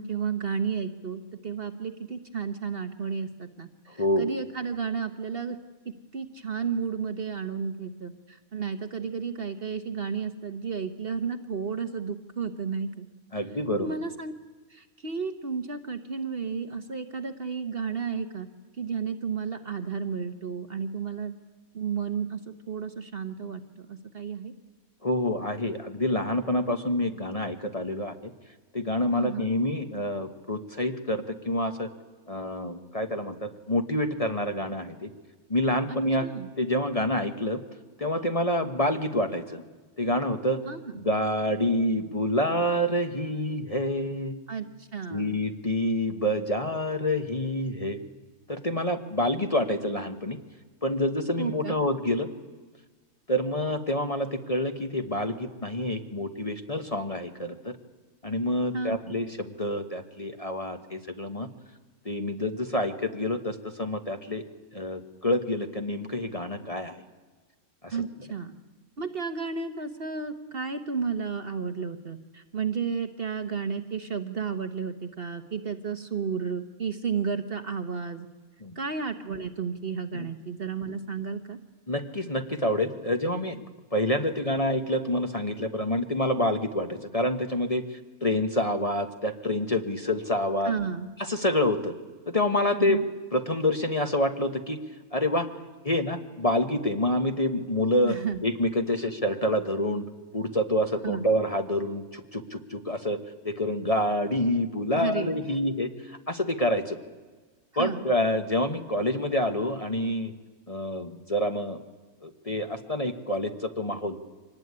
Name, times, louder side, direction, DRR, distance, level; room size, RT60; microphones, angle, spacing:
voice 1, 0.0-5.6 6.1-13.1 13.8-14.3 14.7-18.5 18.8-21.3 21.7-24.5 29.1-29.5 35.9-36.5 40.6-40.8 44.5-45.4 51.4-51.8 58.7-59.1 67.9-68.6 69.0-78.3 78.8-81.6 90.6-91.1 92.7-93.0 98.0-98.4 101.0-101.3 104.9-105.4 107.8-108.1, right 6 dB, 45° right, 8 dB, 1.2 m, -32 dB
voice 2, 4.0-4.3 13.3-13.9 25.0-28.3 28.7-31.9 32.3-35.1 35.5-36.3 36.6-37.6 38.0-39.6 40.0-40.6 40.9-44.4 45.1-48.0 48.5-50.4 50.8-52.3 53.3-57.8 58.2-61.5 62.0-64.4 64.7-67.0 67.8-68.1 78.6-78.8 80.1-80.3 81.9-83.6 83.9-87.8 88.2-90.7 91.2-91.9 92.3-93.0 93.3-94.8 95.1-95.5 95.8-98.2 98.4-100.1 100.3-103.2 103.4-107.0 107.8-110.3 110.7-111.8 112.2-114.2, left 1 dB, 25° left, 6 dB, 1.2 m, -27 dB
25.0 x 19.0 x 9.7 m, 1.3 s
omnidirectional pair, 1.6 m